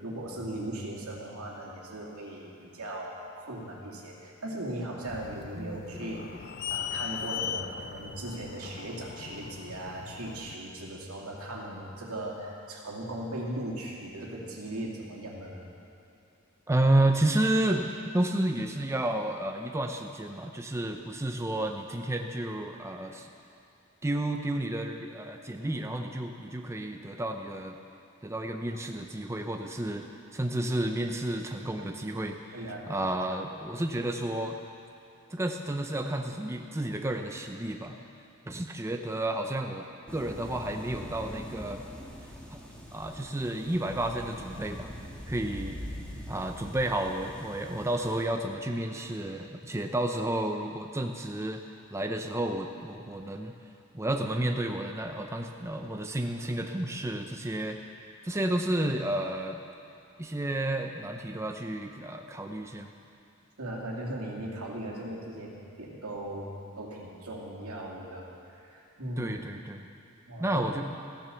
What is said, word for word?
如果是留学生的话呢，也是会比较困难一些。但是你好像有没有去啊、呃、看过有可能之前的学长学姐啊去求职的时候呢，他们这个成功被录取的这个几率怎么样呢？呃，其实都是也是要呃一段时间嘛，就是不是说你今天就呃丢丢你的呃简历，然后你就你就可以得到你的得到一个面试的机会，或者是甚至是面试成功的机会。对呀、啊、我是觉得说这个是真的是要看自己自己的个人的实力吧。我是觉得好像我个人的话还没有到那个啊，就是一百八十的准备吧，可以啊准备好我我我到时候要怎么去面试，而且到时候如果正职来的时候，我我我能我要怎么面对我的那我当呃我的新新的同事，这些这些都是呃一些难题都要去呃考虑一下。是啊，那就是你你考虑的这个这些点都都挺重要的。对对嗯，对，那我就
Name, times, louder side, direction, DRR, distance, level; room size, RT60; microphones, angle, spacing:
voice 1, 0.0-6.3 6.7-15.7 32.5-32.9 63.6-65.5 65.8-66.5 66.8-69.4 70.3-70.7, right 1 dB, 80° right, -2 dB, 2.5 m, -38 dB
sound 1, 5.0-10.6, left 8 dB, 45° left, 0.4 m, -39 dB
voice 2, 5.6-6.3 16.7-23.3 24.0-27.8 28.2-30.1 30.3-34.6 35.3-38.0 38.5-39.9 40.1-41.8 42.5-42.6 42.9-44.9 45.3-45.8 46.3-51.6 51.9-53.5 53.9-57.8 58.2-59.6 60.2-62.9 69.2-69.9 70.4-70.9, right 1 dB, 15° right, 4 dB, 0.5 m, -31 dB
sound 2, 40.1-48.2, equal, 5° left, 1.6 m, -43 dB
15.0 x 10.0 x 6.9 m, 2.7 s
head